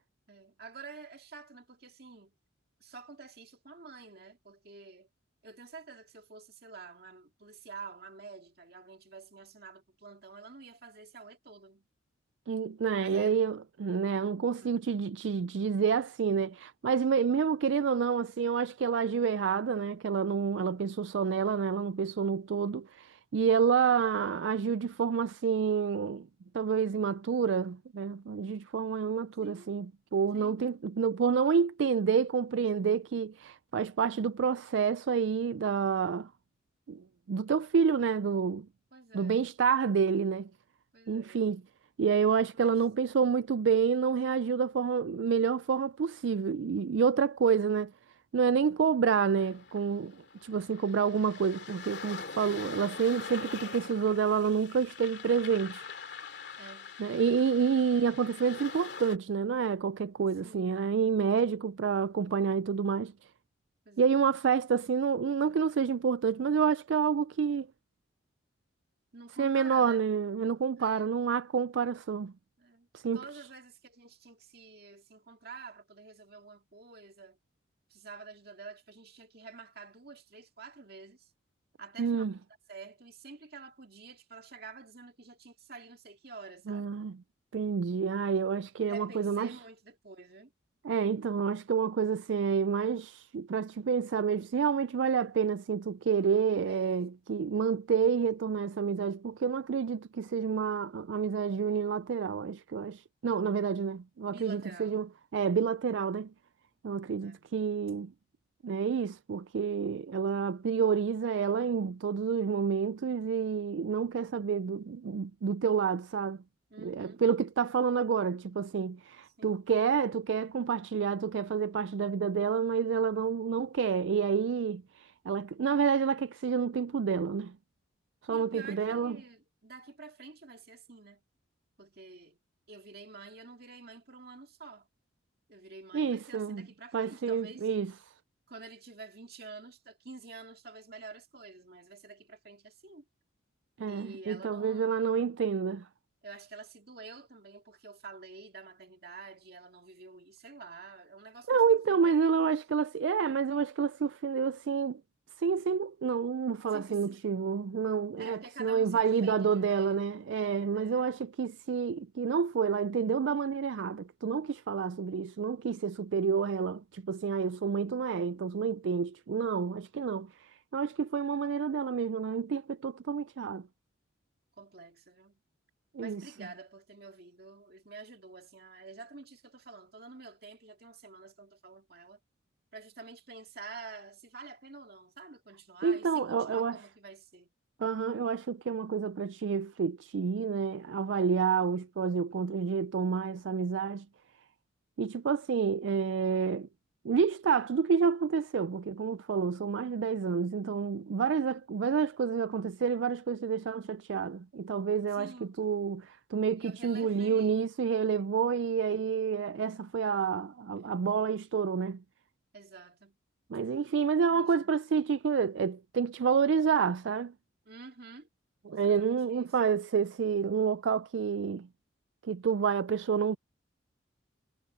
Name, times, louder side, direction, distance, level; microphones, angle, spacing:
voice 1, 0.3-2.3 2.8-5.1 5.4-11.9 12.9-13.4 14.6-14.9 29.4-29.8 30.3-30.6 38.9-39.4 40.9-41.4 42.5-43.1 56.6-56.9 60.4-60.8 61.4-61.7 63.9-64.0 69.1-70.0 70.8-71.1 72.6-72.9 73.1-77.4 77.9-81.3 81.8-82.3 82.7-86.9 88.8-90.5 96.1-97.1 104.2-105.2 107.2-107.6 116.7-117.2 119.4-119.6 128.3-131.2 131.8-132.4 132.7-134.9 135.5-137.7 138.5-143.0 143.9-144.9 146.2-152.5 156.7-157.2 158.2-160.0 160.7-161.2 174.6-175.4 176.0-182.2 182.7-187.5 205.1-205.6 206.6-207.6 210.0-210.3 212.5-213.2 214.3-214.7 217.7-218.3 218.7-219.5, right 4 dB, 55° right, 2.2 m, -49 dB
voice 2, 12.5-26.3 26.5-36.3 36.9-37.0 37.3-38.7 39.1-40.5 41.1-41.6 42.0-47.9 48.3-50.2 50.4-55.8 57.0-63.1 64.0-67.7 69.4-72.3 72.9-73.2 82.0-82.3 86.7-87.2 87.5-89.5 90.8-105.1 105.3-106.3 106.8-108.1 108.6-116.4 116.8-127.5 128.3-129.2 135.9-136.7 136.9-137.9 143.8-145.8 151.5-155.0 155.4-173.6 175.9-176.2 185.8-186.8 187.8-194.0 195.0-196.7 197.0-212.0 213.5-217.3 218.7-221.7 222.3-223.4, right 6 dB, 75° right, 0.4 m, -29 dB
sound 1, 49.4-59.2, left 5 dB, 60° left, 2.8 m, -44 dB
head